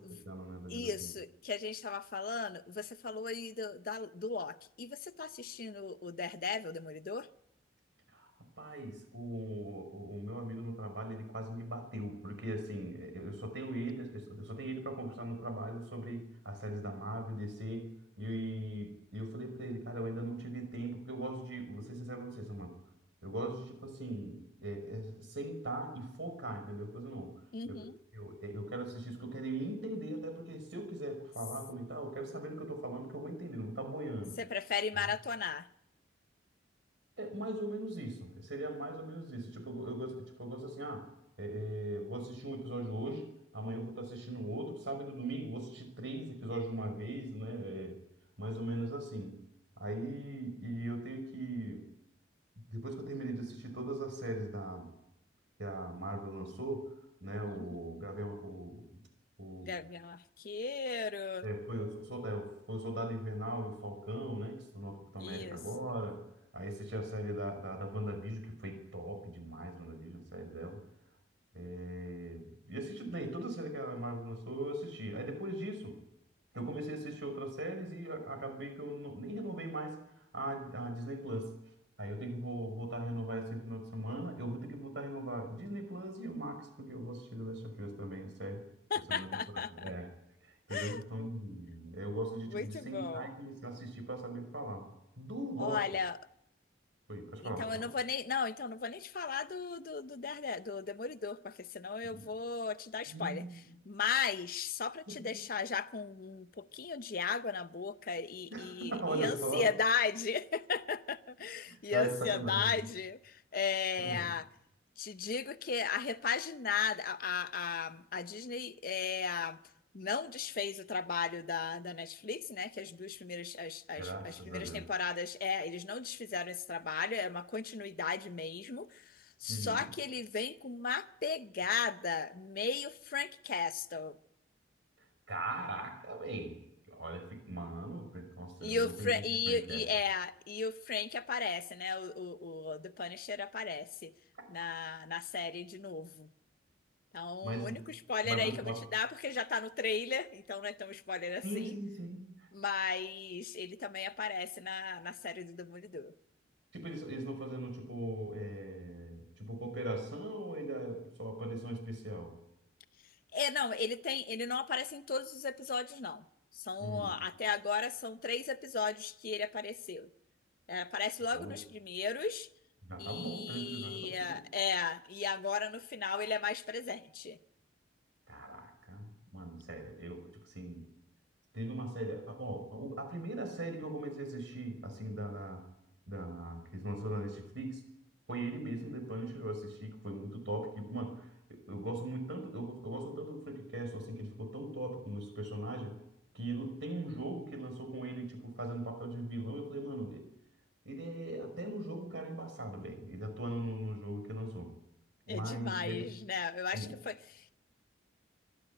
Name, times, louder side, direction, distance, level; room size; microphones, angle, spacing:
voice 1, 0.1-1.1 8.1-8.3 8.6-17.9 18.2-22.7 23.2-27.3 27.7-27.8 28.1-34.4 37.2-41.1 41.4-43.3 43.5-48.0 48.4-49.4 49.8-51.9 52.7-54.9 55.6-56.9 57.2-58.8 59.4-59.8 61.4-66.2 66.5-70.8 71.5-76.0 76.5-81.5 82.0-88.6 89.1-89.3 89.7-90.1 90.7-94.9 95.2-95.8 97.1-97.9 102.0-102.2 103.1-103.7 105.1-105.4 108.5-109.7 111.7-112.9 114.0-114.2 124.0-124.9 129.5-129.9 135.3-136.6 136.9-139.2 139.5-139.8 147.4-147.8 148.2-148.8 151.4-152.5 152.7-152.9 156.7-162.3 166.8-167.1 171.3-171.5 172.8-174.4 178.3-180.3 180.5-180.9 181.5-185.6 186.1-187.8 188.3-195.9 196.3-200.2 200.9-204.7 205.3-206.0 206.7-206.9, right 1 dB, 90° right, 5.7 m, -40 dB
voice 2, 0.7-7.3 27.5-28.0 34.4-35.7 57.5-57.6 59.7-61.5 65.2-65.6 88.9-89.9 90.7-91.3 92.5-93.2 95.6-96.2 97.6-103.4 103.9-114.5 115.0-119.6 119.9-134.2 138.6-144.1 144.5-146.3 147.1-151.7 152.5-156.1 163.3-166.3 166.5-170.1 170.7-172.5 173.0-177.4 205.3-207.5, left 5 dB, 50° left, 0.6 m, -36 dB
25.0 x 12.0 x 8.9 m
head